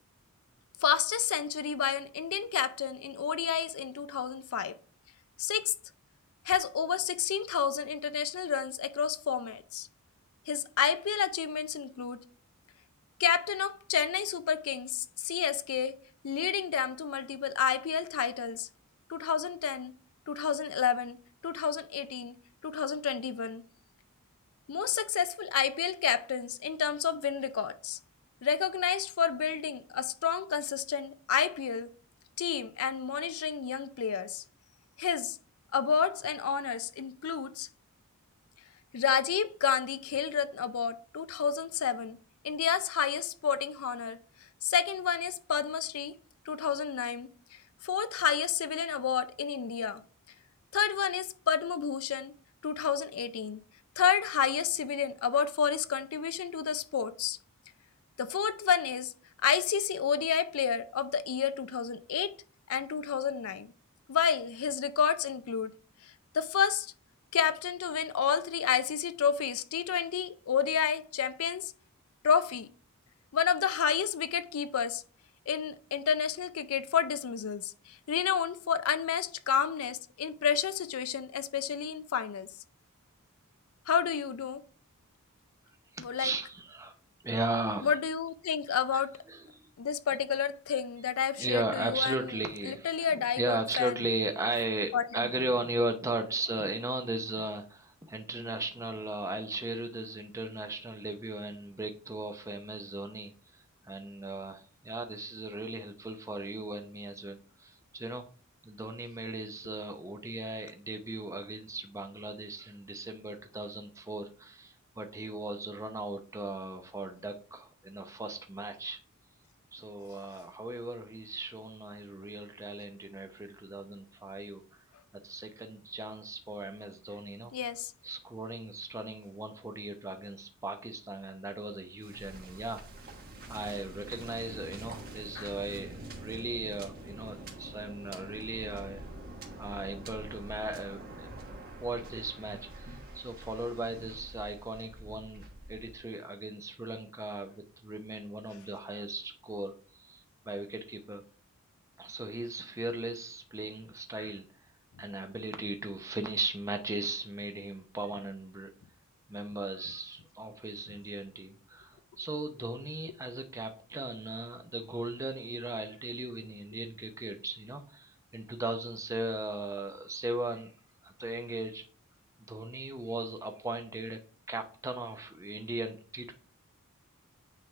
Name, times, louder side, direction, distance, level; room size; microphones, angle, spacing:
voice 1, 0.8-4.7 5.4-5.7 6.5-9.9 10.5-12.2 13.2-15.9 16.2-18.7 19.1-19.9 20.3-21.2 21.4-22.3 22.6-23.6 24.7-28.0 28.4-31.9 32.4-34.4 35.0-35.4 35.7-37.7 38.9-42.2 42.4-44.2 44.6-46.1 46.5-47.3 47.8-50.0 50.7-52.3 52.6-53.6 54.0-57.4 58.2-59.1 59.4-62.3 62.7-63.7 64.1-65.7 66.3-66.9 67.3-71.7 72.2-72.7 73.3-75.0 75.5-82.5 83.9-84.6 86.0-86.3 87.8-89.1 89.8-92.2 92.6-94.0 94.9-95.1 127.5-127.9 135.4-135.5, left 7 dB, 75° left, 0.4 m, -30 dB
voice 2, 85.9-86.9 87.2-87.9 88.7-89.7 91.4-108.2 108.6-119.0 119.7-124.6 125.2-127.5 128.0-132.8 133.5-139.0 139.6-141.3 141.8-151.2 152.0-154.5 155.0-158.7 159.3-170.7 171.0-171.8 172.5-174.2 174.5-176.3, right 2 dB, 15° right, 0.7 m, -37 dB
Waves surf, 132.0-146.0, right 1 dB, 45° right, 1.4 m, -46 dB
9.0 x 3.4 x 3.5 m
head